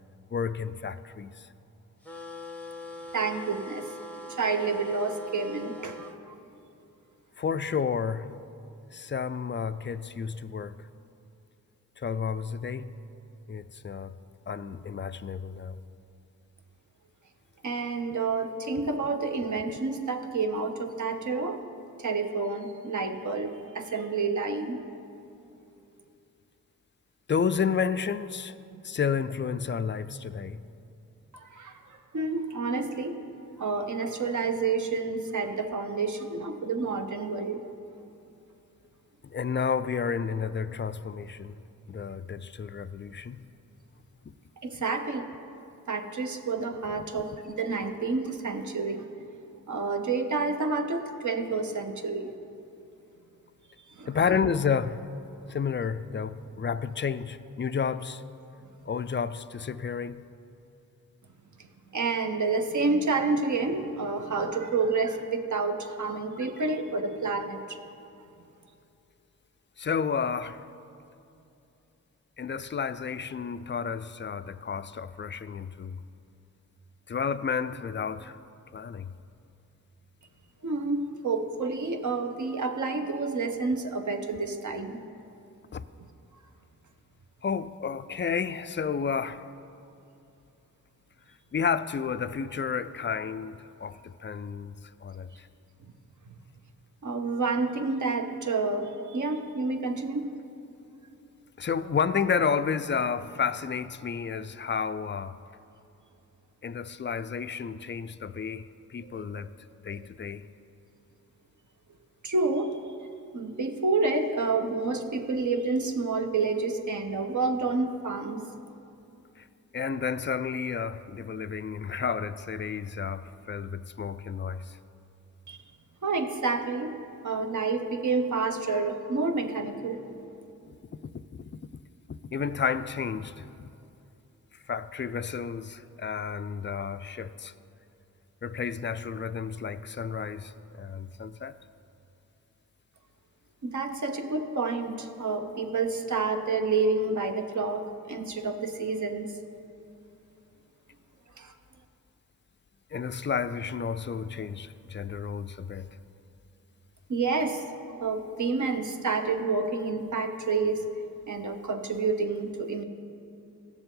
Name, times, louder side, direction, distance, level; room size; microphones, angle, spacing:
voice 1, 0.3-1.5 7.4-8.3 8.9-10.8 12.0-12.9 13.5-14.1 14.5-15.8 27.3-28.6 28.8-30.6 39.2-41.6 41.9-43.4 44.3-44.4 54.1-55.1 55.5-58.2 58.9-60.2 69.8-70.6 72.4-76.0 77.1-78.4 78.7-79.1 85.7-85.8 87.4-89.4 91.5-94.7 95.0-95.5 101.6-105.4 106.6-109.5 109.8-110.5 119.4-119.5 119.7-124.8 130.7-130.8 131.1-131.5 132.1-133.7 134.7-137.5 138.4-141.6 152.9-156.0, left 6 dB, 35° left, 0.4 m, -31 dB
sound 1, 2.0-6.2, equal, 5° left, 0.7 m, -42 dB
voice 2, 3.1-3.9 4.3-6.3 17.6-21.6 22.0-24.8 31.3-33.2 33.6-37.6 44.6-45.3 45.9-49.1 49.7-52.3 53.9-54.1 61.9-67.8 80.6-85.0 96.3-96.4 97.0-100.4 109.0-109.4 112.2-112.8 113.3-118.5 125.5-125.6 126.0-127.0 127.2-130.0 143.6-149.3 151.4-151.5 157.1-157.7 158.0-160.9 161.3-162.8, right 4 dB, 55° right, 1.0 m, -29 dB
16.5 x 6.9 x 3.8 m
cardioid pair, 45°, 36 cm